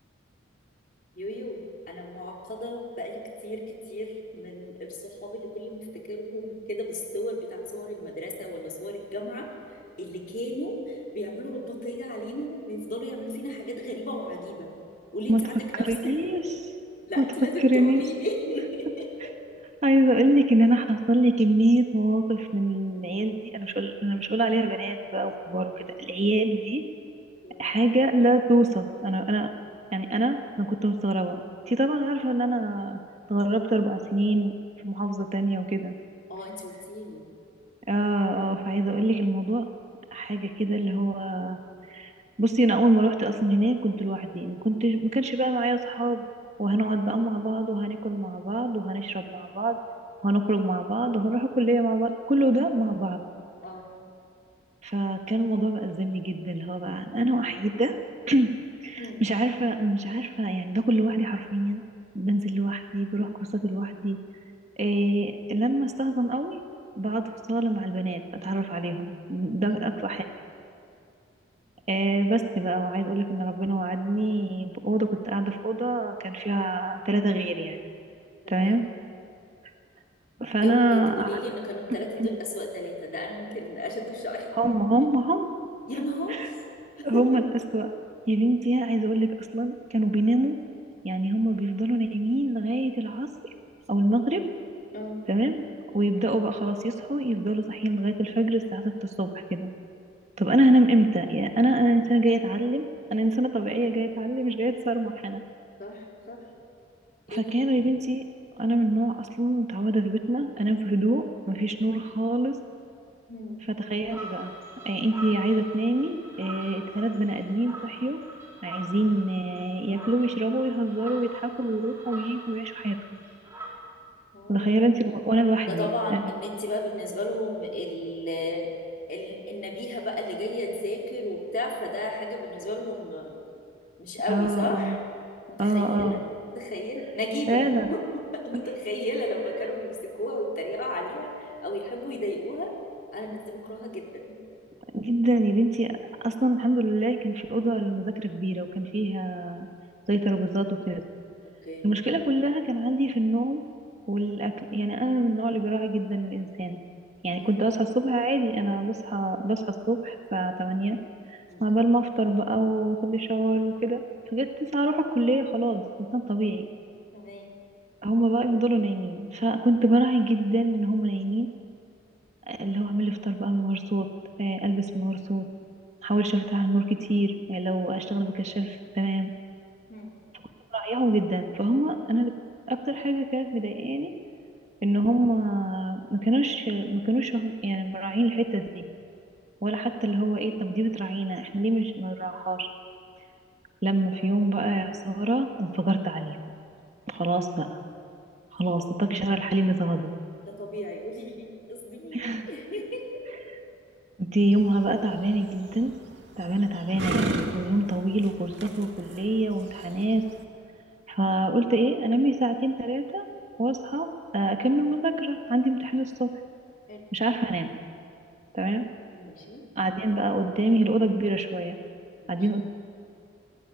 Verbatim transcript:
يويو، انا معقده بقالي كتير كتير من الصحاب اللي كل ما افتكرهم كده بالصور بتاعت صور المدرسه ولا صور الجامعه، اللي كانوا بيعملوا رباطيه علينا ويفضلوا يعملوا فينا حاجات غريبه وعجيبه. قولي ما انت عندك نفس ال... تفكرنيش لا، ما انت لازم تقولي تفكرنيش. لي. عايزه اقول لك ان انا حصل لي كميه مواقف من العيال دي. انا مش هقول انا مش هقول عليها بنات بقى وكبار وكده، العيال دي حاجه لا توصف. انا انا يعني انا انا كنت مستغربه. انتي طبعا عارفه ان انا اتغربت اربع سنين في محافظه تانية وكده. اه، انت قلتي لي. اه اه فعايزه اقول لك الموضوع حاجه كده اللي هو، بصي انا اول ما روحت اصلا هناك كنت لوحدي، ما كنتش ما كانش بقى معايا صحاب وهنقعد بقى مع بعض وهناكل مع بعض وهنشرب مع بعض وهنخرج مع بعض وهنروح الكلية مع بعض، كله ده مع بعض. اه. فكان الموضوع مأزمني جدا، اللي هو بقى انا وحيدة. مم. مش عارفة مش عارفة يعني باكل لوحدي حرفيا، بنزل لوحدي، بروح كورسات لوحدي. إيه لما استخدم قوي بقعد في الصالة مع البنات اتعرف عليهم، ده اقوى حاجة. آه بس بقى، وعايز اقولك ان ربنا وعدني بأوضة، كنت قاعدة في أوضة كان فيها ثلاثة غير يعني. تمام. اوعي فانا تقولي لي ان كانوا الثلاثه دول اسوأ ثلاثه، ده انا ممكن اشد في شعري. هم هم هم يا نهار. هم الأسوأ. يا بنتي عايزة اقولك اصلا كانوا بيناموا، يعني هم بيفضلوا نايمين لغاية العصر او المغرب. اه. تمام. ويبدأوا بقى خلاص يصحوا، يفضلوا صاحيين لغاية الفجر الساعة ستة الصبح كده. طب انا هنام امتى؟ يعني انا انا انسانه جايه اتعلم، انا انسانه طبيعيه جايه اتعلم، مش جايه اتصرمح انا. صح صح. فكانوا يا بنتي، انا من نوع اصلا متعوده في بيتنا انام في هدوء، مفيش نور خالص. مم. فتخيلي بقى، آه انتي عايزه تنامي، آه ثلاث بني ادمين صحيوا عايزين آه ياكلوا ويشربوا ويهزروا ويضحكوا ويروحوا وييجوا ويعيشوا حياتهم. اه. متخيله انتي وانا ده لوحدي طبعا آه، ان انت بقى بالنسبه لهم ال ال- النبيهه بقى اللي جايه تذاكر وبتاع، فده حاجه بالنسبه لهم مش اه قوي، اه صح؟ اه متخيله اه متخيله نجيبه. فعلا. متخيله لما كانوا بيمسكوها ويتريقوا عليها او يحبوا يضايقوها. انا كنت بكرهها جدا. جدا يا بنتي. اصلا الحمد لله كان في الاوضه المذاكره كبيره وكان فيها زي ترابيزات وكده. اوكي. المشكله كلها كان عندي في النوم والاكل، يعني انا من النوع اللي بيراعي جدا الانسان. يعني كنت اصحى الصبح عادي، انا بصحى بصحى الصبح الساعه تمانية، عبال ما افطر بقى واخد لي شاور وكده، فجت تسعة اروح الكليه، خلاص انسان طبيعي. تمام. هما بقى يفضلوا نايمين، فكنت براعي جدا ان هما نايمين، اللي هو اعمل لي فطار بقى من غير صوت، آه، البس من غير صوت، محاولش افتح النور كتير، يعني لو اشتغل بكشاف تمام. مم. راعيهم جدا. فهم انا اكتر حاجه كانت مضايقاني ان هم ما كانوش ما كانوش يعني مراعين الحته دي، ولا حتى اللي هو ايه، طب دي بتراعينا احنا ليه مش ما نراعيهاش. لما في يوم بقى يا ساره انفجرت عليهم، خلاص بقى، خلاص الطاقة شغال الحليم زغلول. ده طبيعي، قولي لي اصدميني. دي يومها بقى تعبانة جدا، تعبانة تعبانة يعني، ويوم طويل وكورسات وكلية وامتحانات. فقلت ايه، انام لي ساعتين ثلاثة واصحى، آه، اكمل مذاكرة، عندي امتحان الصبح. حلو. مش عارفة انام. تمام. ماشي. قاعدين بقى قدامي، الأوضة كبيرة شوية، قاعدين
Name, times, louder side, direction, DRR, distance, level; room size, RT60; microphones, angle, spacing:
voice 1, 1.2-9.5 10.0-14.7 15.1-16.4 17.1-19.3 27.4-27.7 36.3-37.2 53.6-53.9 59.0-59.2 69.7-69.9 78.4-78.8 80.6-84.5 85.9-86.5 87.1-87.3 94.9-95.2 105.8-106.4 107.3-107.6 113.3-113.6 124.3-124.7 125.7-128.7 129.1-133.4 134.0-135.0 135.5-136.3 136.5-142.7 143.1-144.2 151.6-151.9 157.4-157.6 161.5-161.9 167.1-167.5 179.9-180.2 194.1-194.3 198.6-198.9 200.5-203.2 216.9-217.0 219.1-219.6 222.2-222.3, left 1 dB, 50° left, 0 dB, 4.3 m, -34 dB
voice 2, 15.8-16.4 17.2-17.3 17.6-18.0 19.8-26.8 27.6-29.5 29.9-31.4 31.7-33.0 33.3-34.5 34.8-35.9 37.9-39.6 40.1-41.6 41.9-42.1 42.4-46.2 46.6-49.8 50.2-53.2 54.8-57.9 58.3-58.5 58.8-61.8 62.1-64.2 64.8-66.6 67.0-70.2 71.9-77.9 78.5-78.9 80.4-81.3 82.2-82.3 84.6-85.5 86.3-86.5 87.0-87.5 87.7-87.9 88.3-90.6 91.0-93.3 93.9-94.4 95.3-95.6 95.9-99.7 100.4-102.8 103.1-105.4 107.3-108.2 108.6-112.5 113.9-114.5 114.8-118.2 118.6-123.0 124.5-126.3 134.3-135.0 135.6-136.2 137.5-137.9 144.9-146.0 146.2-149.7 150.1-151.0 151.8-153.6 154.1-156.8 157.2-161.0 161.3-164.0 164.3-165.8 166.1-166.7 168.0-171.5 172.5-174.1 174.4-175.5 176.0-179.3 180.7-182.3 182.7-184.1 184.8-188.8 189.6-192.7 193.8-196.4 197.1-197.8 198.5-200.1 202.1-202.5 204.2-205.9 206.4-210.2 211.1-213.3 213.6-214.1 214.3-216.3 217.1-217.7 218.5-218.9 219.8-221.7 222.3-222.6, right 1 dB, 40° right, 5 dB, 1.6 m, -25 dB
Funky Goose, 114.1-123.7, right 1 dB, 15° right, 4.7 m, -42 dB
sound 1, 204.4-210.4, right 2 dB, 75° right, 2.2 m, -34 dB
26.5 x 18.5 x 9.9 m, 2.4 s
head